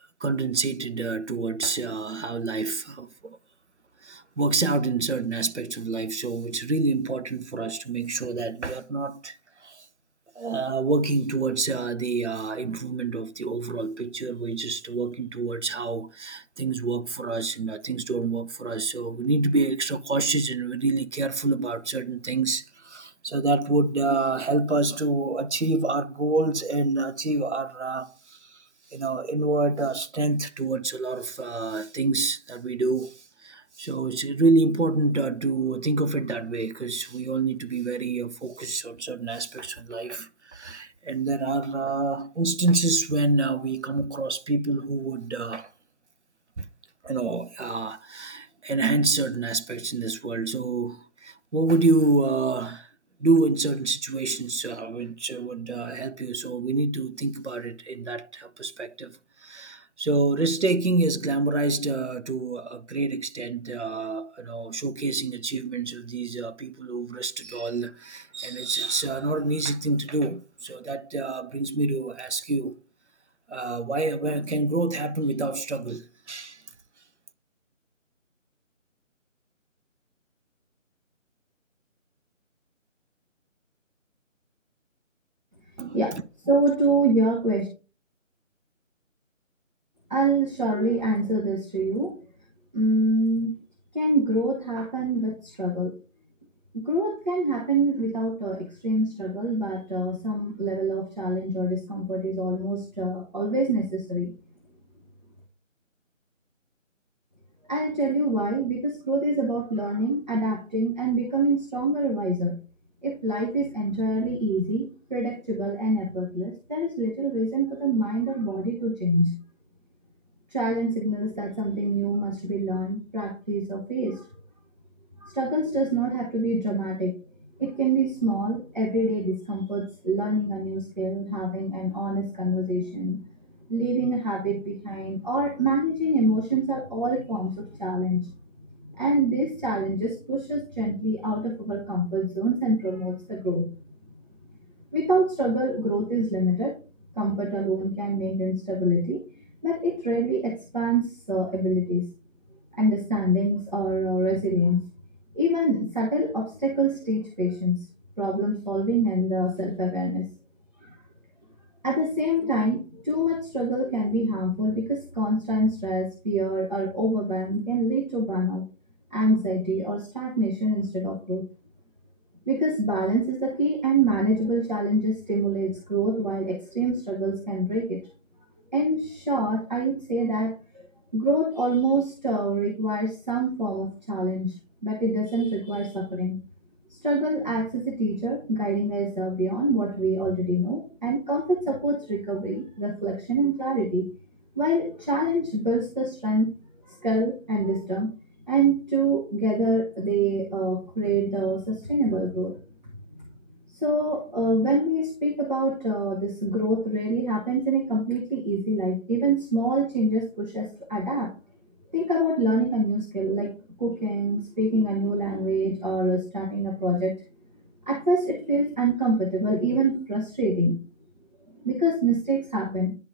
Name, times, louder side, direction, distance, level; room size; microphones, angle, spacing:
voice 1, 0.2-3.4 4.0-9.9 10.4-28.6 28.9-45.7 46.6-46.7 47.0-52.9 53.2-72.8 73.5-76.6 85.8-86.2, right 3 dB, 60° right, 0.5 m, -27 dB
voice 2, 86.5-87.7 90.1-92.2 92.7-93.6 93.9-95.9 96.9-104.3 107.7-112.6 113.0-119.3 120.5-124.2 125.2-127.1 127.6-133.2 133.7-138.3 139.0-143.7 144.9-146.8 147.2-149.2 149.6-152.0 152.8-154.8 155.3-157.8 158.2-160.2 160.8-160.9 161.8-168.6 169.1-171.5 172.5-178.0 178.7-180.5 181.1-184.5 184.8-186.4 187.0-194.0 194.6-196.5 197.0-198.1 198.5-202.5 203.8-211.3 211.9-213.5 213.8-217.1 217.9-220.8 221.6-222.9, right 1 dB, 35° right, 1.0 m, -25 dB
10.5 x 3.8 x 2.6 m
figure-of-eight pair, 160°, 39 cm